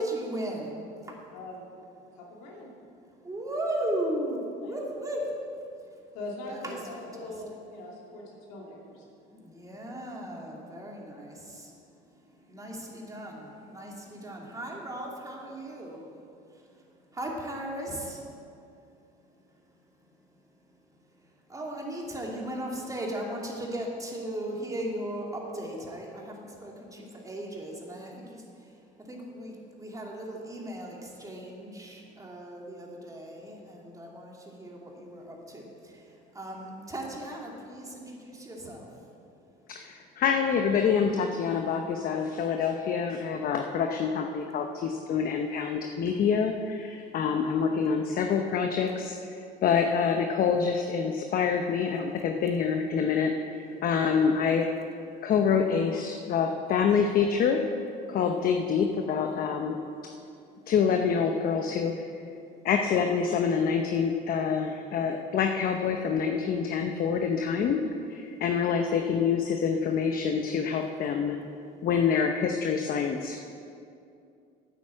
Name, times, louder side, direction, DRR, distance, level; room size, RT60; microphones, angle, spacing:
voice 1, 0.0-1.4 2.0-2.2 3.0-6.1 6.5-7.5 9.3-18.6 19.0-40.1 47.0-47.2 49.4-49.5 55.2-55.3 58.0-58.2 60.0-60.7 62.4-62.6 68.3-68.4, right 1 dB, 15° right, -2 dB, 2.5 m, -38 dB
voice 2, 1.3-1.7 2.2-2.7 4.6-4.8 6.1-9.0, left 2 dB, 85° left, -2 dB, 2.7 m, -41 dB
voice 3, 39.7-49.1 49.6-53.3 53.8-54.7 55.2-57.6 58.1-59.8 60.7-62.1 62.6-67.8 68.1-71.4 71.8-73.4, left 6 dB, 50° left, 4 dB, 0.8 m, -26 dB
9.2 x 8.2 x 7.6 m, 2.5 s
supercardioid pair, 95°, 19 cm